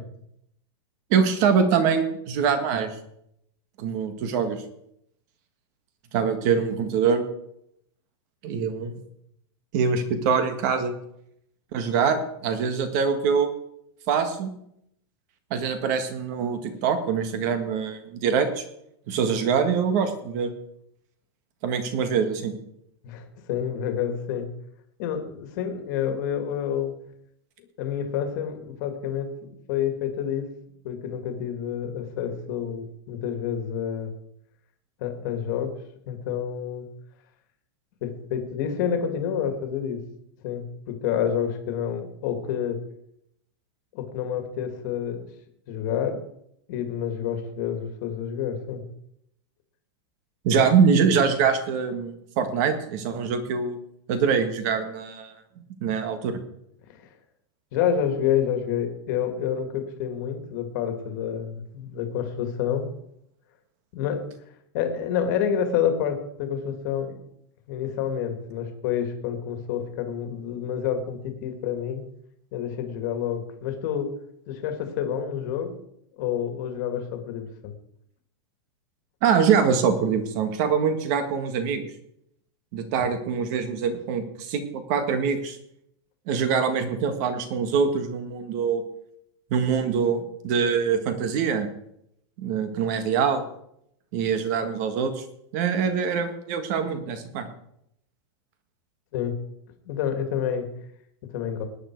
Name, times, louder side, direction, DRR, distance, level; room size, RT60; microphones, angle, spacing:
voice 1, 1.1-2.9 3.8-4.6 6.1-7.2 8.4-8.9 9.7-10.9 11.7-13.5 14.1-14.5 15.5-18.6 19.1-20.5 21.6-22.5 50.4-53.8 54.1-55.3 55.8-56.4 79.2-81.8 82.7-85.6 86.3-88.8 89.5-91.7 92.4-93.4 94.1-95.2 95.5-97.5, right 6 dB, 40° right, 9 dB, 1.7 m, -24 dB
voice 2, 23.0-24.5 25.0-26.9 27.8-29.3 29.7-30.5 30.8-34.1 35.0-35.7 36.1-36.9 38.0-40.0 40.4-42.8 43.9-45.2 45.7-46.2 46.7-48.8 57.7-62.9 63.9-64.2 64.7-67.2 67.7-72.0 72.5-74.1 74.5-75.8 76.2-77.7 99.1-99.4 99.9-100.7 101.3-101.6, left 8 dB, 40° left, 6 dB, 2.0 m, -28 dB
19.0 x 9.7 x 4.7 m, 0.75 s
supercardioid pair, 175°, 15 cm